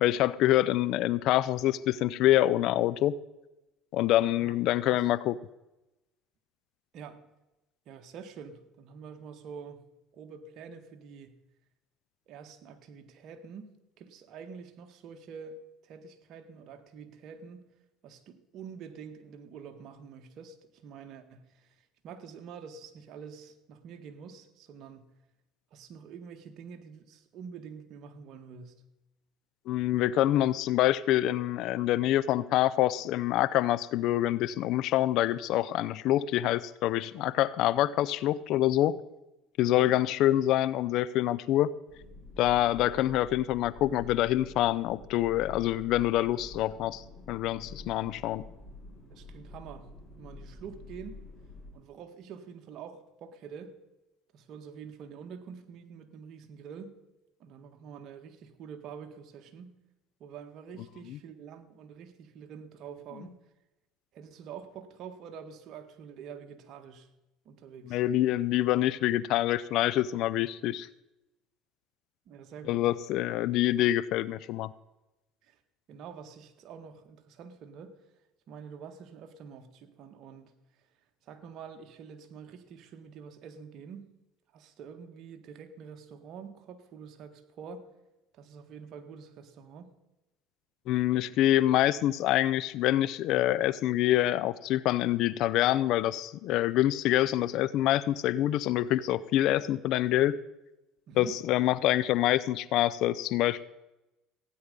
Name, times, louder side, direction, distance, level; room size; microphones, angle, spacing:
voice 1, 0.0-3.2 3.9-5.3 29.7-39.0 39.6-41.7 42.4-47.0 47.3-48.5 61.1-61.2 67.9-70.9 72.7-74.7 90.9-100.4 101.2-103.6, left 14 dB, 65° left, 0.5 m, -26 dB
voice 2, 7.8-9.8 10.1-11.4 12.3-15.6 15.8-17.7 18.0-21.7 22.0-25.1 25.7-28.8 39.8-40.0 49.1-51.2 51.7-53.7 54.3-56.9 57.4-59.7 60.2-63.4 64.1-67.1 67.4-68.0 72.2-72.9 75.4-75.6 75.9-77.9 78.5-80.5 81.3-84.1 84.5-87.9 88.3-89.9 101.1-101.3, right 6 dB, 60° right, 1.6 m, -46 dB
sound 1, 41.9-51.7, left 2 dB, 25° left, 4.5 m, -48 dB
16.0 x 9.7 x 5.3 m
supercardioid pair, 100°, 0 cm